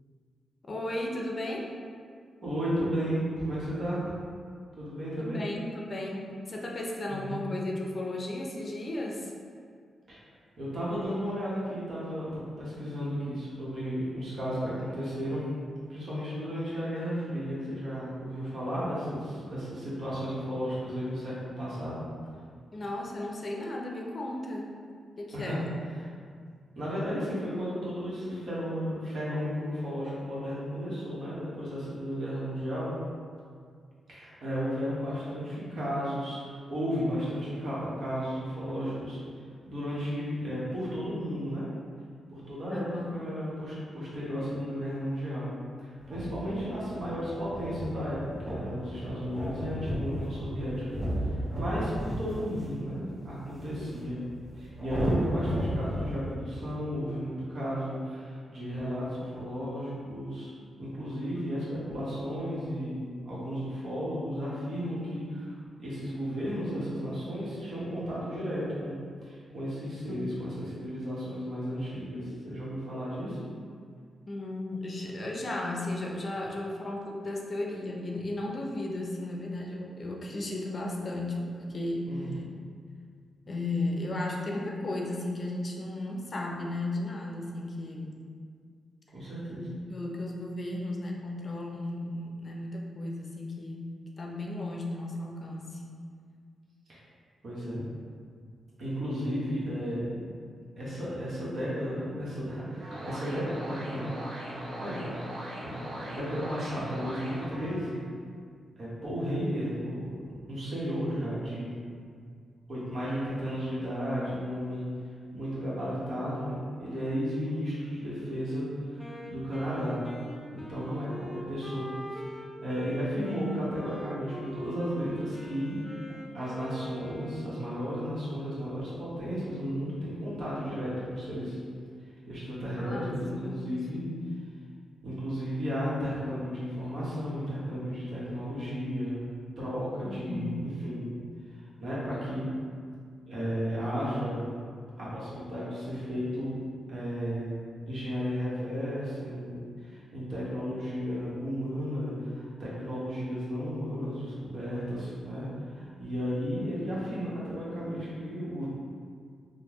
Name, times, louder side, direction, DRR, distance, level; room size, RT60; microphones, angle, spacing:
voice 1, 0.6-1.7 5.2-9.3 22.7-24.7 25.2-25.7 42.7-43.2 61.3-61.4 70.1-70.4 74.3-82.4 83.5-88.2 89.6-93.9 94.2-95.8 132.8-134.2 140.0-140.7, left 1 dB, 45° left, -1 dB, 0.5 m, -35 dB
voice 2, 2.4-4.0 4.8-5.4 7.1-7.4 10.1-10.2 10.6-15.4 15.9-22.0 25.3-25.6 26.7-32.9 34.1-39.2 39.6-41.7 42.3-42.9 43.1-45.5 45.8-54.2 54.6-60.5 60.8-73.4 82.1-82.4 89.1-89.7 96.9-97.0 97.4-97.8 98.8-100.2 100.8-104.1 104.8-105.0 105.6-108.0 108.8-110.1 110.5-111.7 112.7-114.9 115.3-120.0 120.5-122.3 122.6-125.9 126.3-131.6 132.3-134.0 135.0-139.1 139.6-141.1 141.8-142.5 143.3-144.4 145.0-146.6 146.9-147.6 147.8-158.7, equal, 65° right, -8 dB, 1.1 m, -34 dB
sound 1, 46.0-56.4, equal, 20° right, 1.4 m, -35 dB
sound 2, 102.8-107.7, right 1 dB, 80° right, 0.6 m, -39 dB
Wind instrument woodwind instrument, 119.0-127.6, equal, 5° right, 0.5 m, -43 dB
3.4 x 2.2 x 3.0 m, 2.1 s
supercardioid pair, 50°, 0 cm